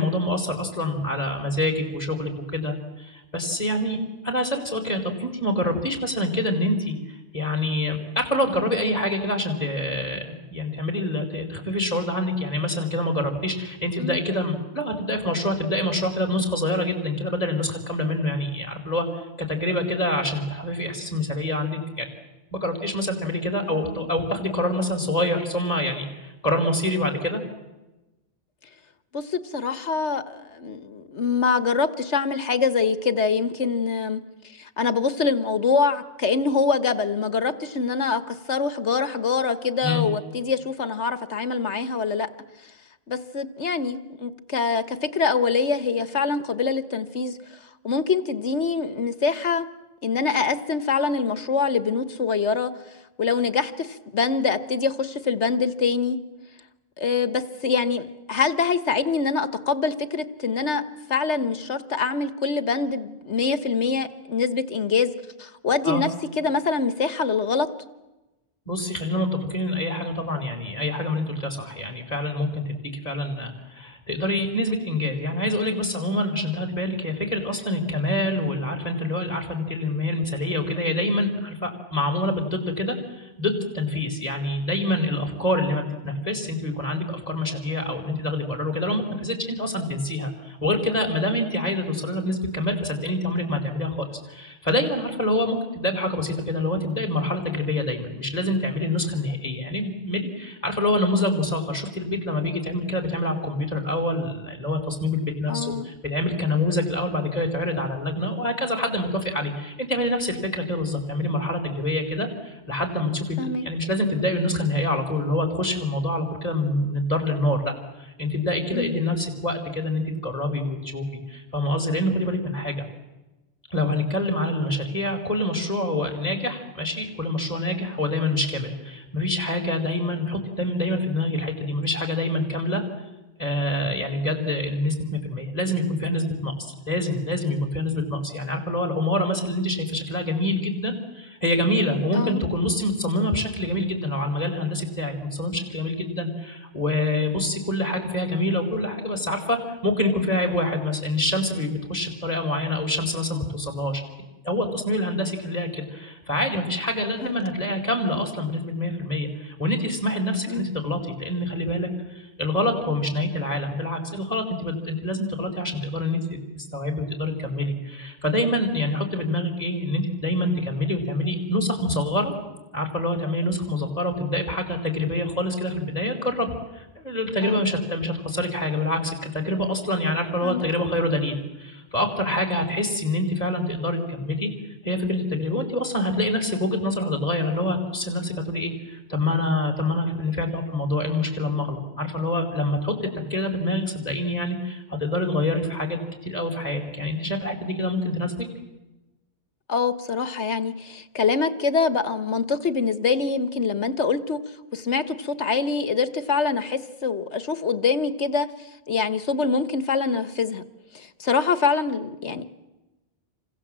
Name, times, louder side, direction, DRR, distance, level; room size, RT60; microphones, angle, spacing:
voice 1, 0.0-4.0 4.2-7.0 7.3-22.1 22.5-27.4 39.8-40.1 65.8-66.0 68.7-117.7 118.0-122.8 123.7-132.8 133.4-154.0 154.4-161.9 162.1-172.3 172.7-184.5 184.8-196.0 196.2-198.3, left 1 dB, 35° left, 4 dB, 4.7 m, -26 dB
voice 2, 23.7-24.0 29.1-34.2 34.6-42.3 43.1-47.4 47.8-49.7 50.0-52.7 53.2-56.2 57.0-60.8 61.1-65.1 65.4-66.1 66.4-67.7 105.5-105.9 113.4-113.7 118.7-119.0 142.1-142.4 157.2-157.4 160.5-160.7 177.4-177.6 180.4-180.7 199.7-204.4 204.7-208.5 208.9-210.6 210.9-212.4, left 5 dB, 90° left, 12 dB, 1.6 m, -24 dB
29.0 x 25.0 x 7.6 m, 1.0 s
omnidirectional pair, 1.2 m